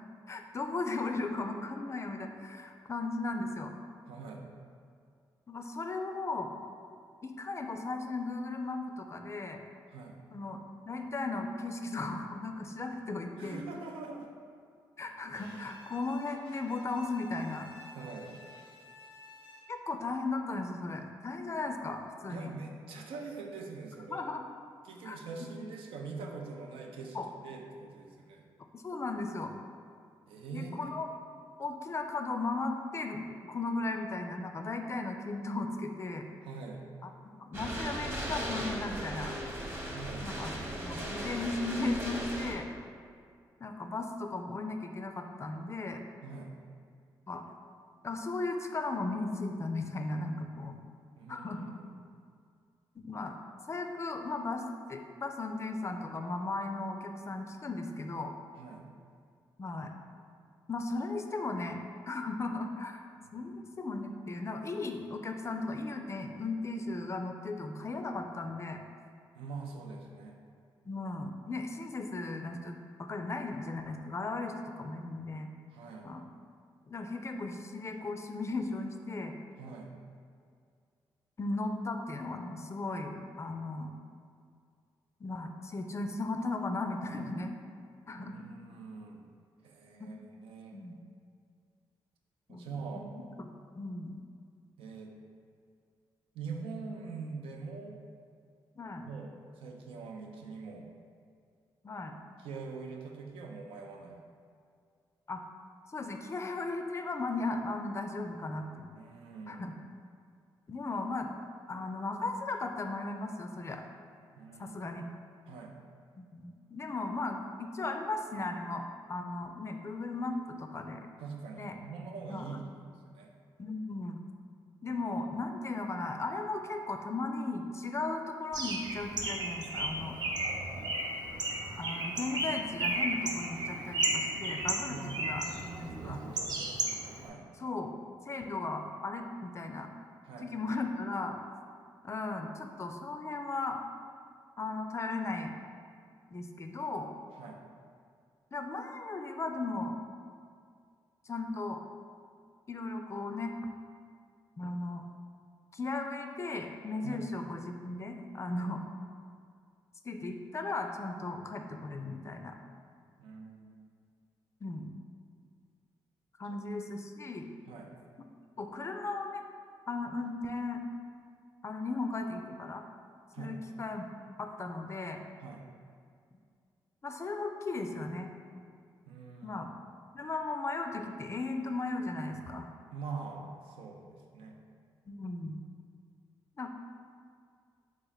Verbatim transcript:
どこで降りるか分かんないよみたいな感じなんですよ。はい、まあそれをいかにこう最初に Google マップとかで、はい、その大体の景色とかをなんか調べておいてこの辺でボタンを押すみたいな、はい、結構大変だったんですよ。それ大変じゃないですか普通に。めっちゃ大変ですねそれ結局写真でしか見たことのない景色でってことですよね。そうなんですよ。えー、でこの大きな角を曲がってこのぐらいみたいな、なんか大体の見当をつけて、はい、あ街がめっちゃこの辺だみたいな、なんか事前に検討してなんかバスとかも降りなきゃいけなかったんで、はい、あだからそういう力も身についたみたいな、なんかこうまあ最悪、まあ、バスってバスの運転手さんとか、まあ、周りのお客さんに聞くんですけど、まあ、まあそれにしてもねそれにしてもねっていうなんかいいお客さんとかいい運転、運転手が乗ってても帰らなかったんで、まあそうですね、うん、ね親切な人ばっかりじゃないじゃないですか。笑われる人とかもいるんで、はい、まあ、だから結構必死でこうシミュレーションして、はい、乗ったっていうのは、ね、すごいあの、まあ、成長につながったのかなみたいなね。じゃあ、うんえー、日本でも、はい、もう最近は道にも、はい、気合を入れたときはもう迷わない。あ、そうですね、気合を入れてれば間に合う大丈夫かなって。でも、まあ、あの分かりづらかったら迷いますよ、そりゃ、さすがに。はい、でも、まあ、一応ありますしね、あれも。あのね、Google マップとかで。確かに、ね、この方がいいですね。うん、でも、なんていうのかな、あれも結構たまに違うところに行っちゃう時あるじゃないですか。あの、あの現在地が変なところに行っちゃったりとかして、バグる時があるんですが、そう、精度があれみたいな時もあるから、うん、ちょっとその辺はあの頼れないですけど、はい、だから前よりはでもちゃんといろいろこうね、あの気合を入れて目印をご自分であのつけていったらちゃんと帰ってこれるみたいな、うんうん、感じですし、はい、こう車をねあの運転あの日本帰ってきてからする機会もあったので、はい、まあそれも大きいですよね。まあ、車も迷うときって永遠と迷うじゃないですか。まあ、そうですね。うん。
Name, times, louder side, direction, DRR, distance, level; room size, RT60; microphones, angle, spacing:
voice 1, 0.3-3.7 5.5-6.5 7.2-9.6 10.3-10.6 10.9-13.6 15.0-17.7 19.7-22.5 24.1-24.5 25.0-25.2 27.1-27.3 28.7-29.5 30.5-31.1 31.6-36.3 37.0-39.4 39.7-39.8 40.2-40.5 40.8-42.7 43.6-46.0 47.3-47.4 48.0-50.8 51.3-51.7 53.0-53.4 53.7-58.3 59.6-59.9 60.7-61.8 62.1-63.0 63.3-68.8 70.8-75.5 76.0-76.2 76.9-79.3 81.4-83.9 85.2-87.5 88.1-88.5 90.0-90.1 90.7-91.0 92.5-92.7 92.9-94.2 98.8-99.1 101.8-102.2 105.3-105.4 105.9-108.9 109.5-109.7 110.7-111.3 111.7-113.8 114.6-115.0 116.2-121.1 121.6-121.7 122.3-122.4 123.6-124.2 124.8-130.2 131.8-136.2 137.6-137.9 138.3-139.9 140.4-141.4 142.0-143.8 144.6-145.6 146.3-147.1 148.5-150.0 151.3-151.8 152.7-153.6 154.6-155.0 155.7-158.8 160.0-162.6 164.6-164.9 166.4-167.5 168.6-169.4 169.9-170.8 171.6-172.8 173.4-174.0 174.4-175.2 177.0-178.3 179.4-179.7 180.1-182.7 185.1-185.6 186.6-186.7, left 3 dB, 30° left, 5 dB, 0.4 m, -36 dB
voice 2, 4.1-4.5 9.9-10.2 13.4-14.3 17.9-18.4 22.3-24.2 24.8-27.2 27.4-28.5 30.3-30.9 36.4-36.8 39.9-40.3 46.2-46.5 51.2-52.0 58.6-58.9 63.1-63.5 69.3-70.4 75.7-76.1 79.6-79.9 88.3-89.2 89.6-90.8 92.5-93.1 94.8-95.1 96.3-98.0 99.0-100.9 102.4-104.2 108.9-109.7 114.4-114.9 115.5-115.8 121.2-123.3 124.8-125.0 134.9-135.2 135.8-136.8 137.2-137.5 140.2-140.5 147.4-147.6 157.0-157.2 163.2-163.7 167.7-167.9 173.3-173.6 175.4-175.7 179.1-179.8 182.9-184.6, right 4 dB, 85° right, 1 dB, 0.4 m, -44 dB
Bowed string instrument, 15.3-19.9, left 2 dB, 85° left, 0.6 m, -54 dB
sound 1, 37.5-42.5, right 1 dB, 25° right, 0.9 m, -37 dB
Bird, 128.5-137.3, right 2 dB, 50° right, 0.7 m, -34 dB
3.9 x 2.4 x 4.0 m, 2.2 s
supercardioid pair, 55°, 9 cm